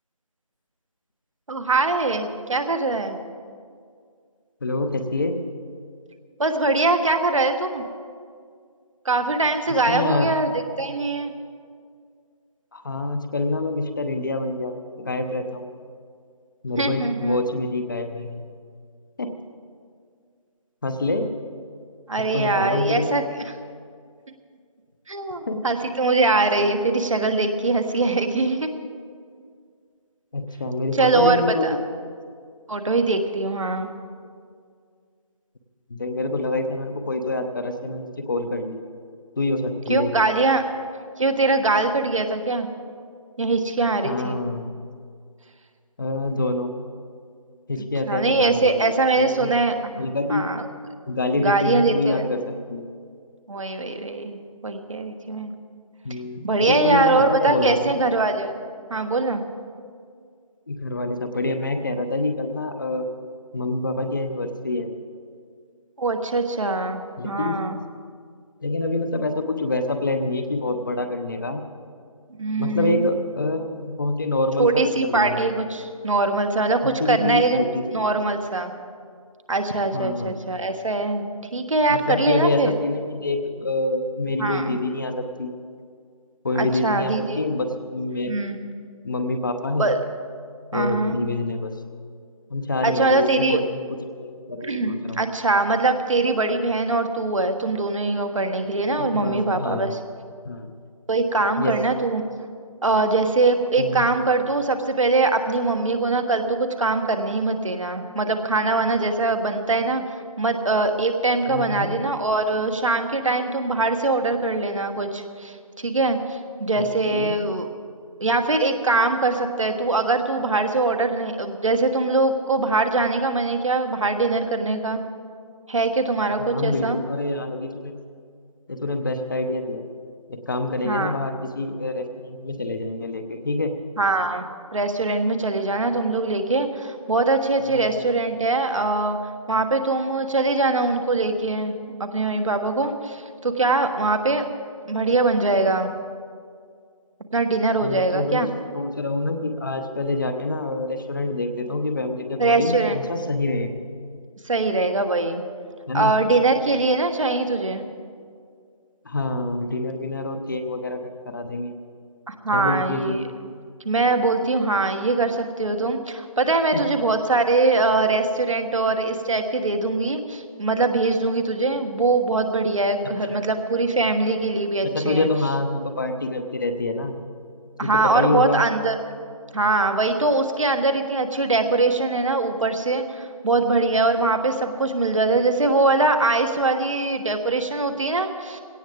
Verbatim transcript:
ओ हाय। क्या कर रहा है? हेलो, कैसी है? बस बढ़िया। क्या कर रहे हो तुम? काफी टाइम से कुछ नहीं गायब हो यार। गया, दिखता ही नहीं है। हाँ, आजकल ना मैं मिस्टर इंडिया बन गया। गायब रहता हूँ। मेरे को एक वॉच मिली गायब नहीं। हंस ले। अरे सबको बता यार, रहा हूँ ये तुझे। ऐसा हंसी तो मुझे आ रही है, तेरी शक्ल देख के हंसी आएगी। अच्छा, मेरी चल फोटो और देखने बता। लगी। फोटो ही देख रही हूँ, हाँ। देख, मेरे को लगा ही था मेरे को कोई तो याद कर रहा है, इसलिए मैंने तुझे कॉल कर ली। तू ही हो सकती क्यों है। गालियां? क्यों, तेरा गाल कट गया था क्या? या हिचकियां आ रही थी? हाँ। अ, दोनों। हिचकी आता अच्छा, है, नहीं गाल ऐसे कटने ऐसा से मैंने लेकिन सुना है। ये था कि हाँ। गाली देती है गालियां ना, तभी देते याद हैं। कर सकती है। वही वही वही वही कह रही थी मैं। हम्म, बढ़िया है देख, मैं यार। और क्या बता, बोल रहा कैसे था। हैं घर वाले? हाँ, बोल ना। घर वाले सब बढ़िया। मैं कह रहा था कि कल ना अ, मम्मी पापा की एनिवर्सरी है। ओ अच्छा अच्छा। लेकिन हाँ। लेकिन अभी मतलब ऐसा कुछ वैसा प्लान नहीं है कि बहुत बड़ा करने का। मतलब एक हम्म। अ, बहुत ही नॉर्मल सा छोटी सी रखना है। पार्टी है, कुछ नॉर्मल सा, मतलब हाँ, कुछ छोटी करना है सी लेकिन छोटी सी। नॉर्मल सा। अच्छा अच्छा हाँ अच्छा हाँ। अच्छा, ऐसा है। ठीक है यार, कर मतलब कि लेना अभी ऐसा फिर। सीन है कि देख, अ, मेरी कोई हाँ। दीदी नहीं आ सकती। कोई रिलेटिव अच्छा नहीं आ दीदी। सकती, बस मैं। हम्म। मम्मी पापा है ब, हाँ और हाँ। दीदी है बस। हम चार ही अच्छा, लोग हैं, मतलब इसके तेरी अकॉर्डिंग कुछ प्लान करने की सोच रहा हूँ। अच्छा, मतलब तेरी बड़ी बहन और तू है, तुम दोनों ही हो करने के लिए ना, और हाँ मम्मी पापा हाँ बस। हाँ। तो एक काम यस। करना तू। अ, जैसे एक हम्म। काम कर, तू सबसे पहले अपनी मम्मी को ना कल तो कुछ काम करने ही मत देना। मतलब खाना वाना जैसा बनता है ना, मत अ, एक टाइम का बना हम्म। लेना, और शाम के टाइम तुम बाहर से ऑर्डर कर लेना कुछ। ठीक है। जैसे ओके। अ, या फिर एक काम कर सकता है तू, अगर तू बाहर से ऑर्डर नहीं, जैसे तुम लोग को बाहर जाने का मन है क्या, बाहर डिनर करने का? है क्या तुम्हारा कुछ हाँ ऐसा? बिल्कुल, अरे यार ये तूने ये तूने बेस्ट आइडिया दिया। एक काम करेंगे ना, हाँ बाहर किसी रेस्टोरेंट में चले जाएंगे लेके, ठीक है। हाँ। रेस्टोरेंट में चले जाना तुम लोग लेके। बहुत अच्छे अच्छे हाँ रेस्टोरेंट है आ, वहाँ पे तुम चले जाना उनको लेके, अपने मम्मी पापा को। तो क्या वहाँ पे बढ़िया बन जाएगा, अपना डिनर हो मैं जाएगा तो भाई क्या? सोच रहा हूँ ना कि आज पहले जाके ना रेस्टोरेंट देख लेता हूँ कि फैमिली के अकॉर्डिंग कौन रेस्टोरेंट सा सही रहेगा। सही रहेगा वही। है ना। डिनर के लिए ना चाहिए तुझे? हाँ, डिनर विनर और केक वगैरह कट करा देंगे। क्या हाँ बोलती है तू? ये मैं बोलती हूँ, हाँ ये कर सकते हो तुम। पता है, मैं तुझे बहुत सारे रेस्टोरेंट और इस टाइप के दे दूंगी। मतलब भेज दूंगी तुझे, वो बहुत बढ़िया है, घर अच्छा। मतलब पूरी फैमिली के लिए भी अच्छा, अच्छे तुझे हैं। तो, हाँ तू तो पार्टी करती रहती है ना। तुझे तो हाँ, पता और ही बहुत होगा। अंदर। हाँ वही तो, उसके अंदर इतनी अच्छी डेकोरेशन है ना ऊपर से। बहुत बढ़िया है, और वहां पे सब कुछ मिल जाता है, जैसे वो वाला आइस वाली डेकोरेशन होती है ना।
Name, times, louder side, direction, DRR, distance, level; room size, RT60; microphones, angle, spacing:
voice 1, 1.5-3.2 6.4-7.8 9.0-10.5 10.8-11.3 16.8-17.3 22.1-23.2 25.1-28.7 31.0-31.4 31.6-31.8 32.7-33.9 39.9-40.6 41.2-42.7 43.4-44.4 48.1-50.0 50.3-50.6 51.4-52.2 53.5-55.5 56.4-58.5 58.9-59.4 66.0-67.8 72.4-73.1 74.6-77.6 77.9-78.7 79.5-82.7 84.4-84.7 86.5-87.4 88.3-88.6 89.8-90.0 90.7-91.2 92.8-93.6 94.6-100.0 101.1-102.2 102.8-110.0 110.4-117.7 118.2-125.0 125.7-127.0 130.8-131.1 134.0-134.4 134.7-139.2 139.5-141.7 142.0-144.4 144.8-145.9 147.3-148.5 152.4-152.9 154.4-155.4 155.9-157.8 162.3-163.2 163.8-175.3 177.8-178.9 179.5-188.6, right 3 dB, 60° right, 6 dB, 1.5 m, -22 dB
voice 2, 4.6-5.5 9.7-10.3 12.7-15.7 16.6-18.4 19.2-19.3 20.8-21.3 22.2-23.2 25.5-25.6 30.3-31.7 35.9-38.8 39.4-40.2 44.0-44.7 46.0-46.7 47.7-49.5 50.0-50.5 51.1-52.4 52.7-52.9 56.0-58.0 60.7-63.1 63.5-64.9 67.2-67.7 68.6-71.6 72.6-75.4 76.8-78.0 79.9-80.4 81.9-85.5 86.4-88.3 89.0-89.9 90.7-91.7 92.5-93.8 94.1-95.2 99.0-99.9 100.4-100.7 101.6-101.8 103.8-104.1 111.5-112.0 116.7-117.4 126.4-128.0 128.7-129.8 130.3-133.7 137.6-137.8 147.8-153.7 155.9-156.1 159.0-161.8 162.5-163.2 166.7-166.9 173.3-173.4 174.8-177.2 177.8-178.7, left 2 dB, 35° left, 7 dB, 0.9 m, -26 dB
20.0 x 17.5 x 3.6 m, 2.1 s
figure-of-eight pair, 160°, 18 cm